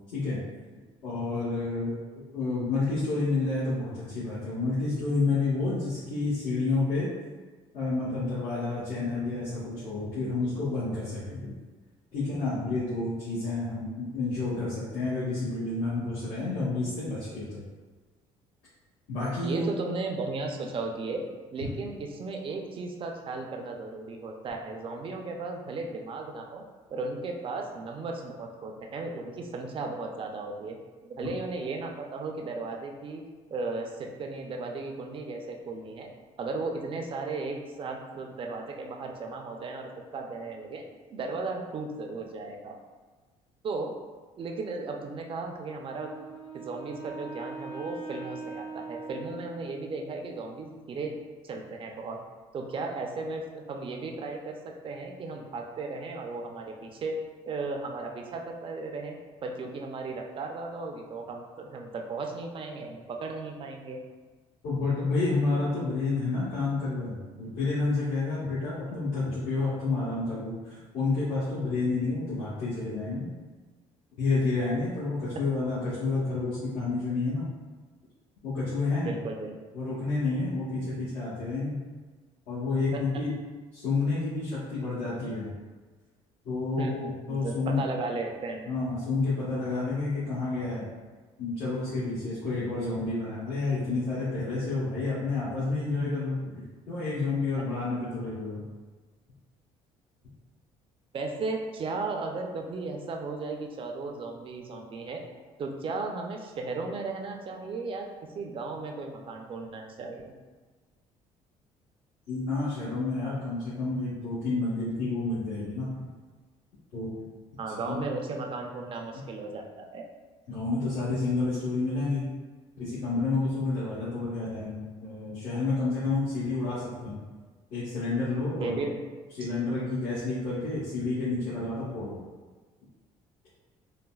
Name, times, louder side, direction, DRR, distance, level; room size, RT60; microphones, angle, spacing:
voice 1, 1.0-1.9 2.3-7.1 7.7-11.5 12.1-17.6 19.1-19.6 64.6-73.3 74.2-77.5 78.4-79.1 79.7-81.8 82.5-83.3 83.7-85.5 86.4-87.8 88.6-90.8 91.4-96.6 96.9-98.6 112.3-115.9 116.9-117.1 117.8-118.0 120.5-122.2 122.8-127.2 127.7-128.8 129.4-132.2, left 3 dB, 80° left, -14 dB, 1.4 m, -29 dB
voice 2, 19.4-21.2 21.5-26.6 26.9-30.8 31.0-33.2 33.5-36.1 36.4-40.8 41.1-42.8 43.6-43.9 44.4-46.3 46.6-51.1 51.4-52.2 52.5-57.2 57.5-64.0 79.0-79.6 82.9-83.0 86.8-88.7 101.1-105.2 105.6-110.4 117.6-120.0 128.6-129.0 129.4-129.5, right 3 dB, 40° right, 2 dB, 0.5 m, -35 dB
Wind instrument woodwind instrument, 45.8-50.1, right 4 dB, 60° left, 0.9 m, -42 dB
4.0 x 2.1 x 2.3 m, 1.3 s
supercardioid pair, 85°, 13 cm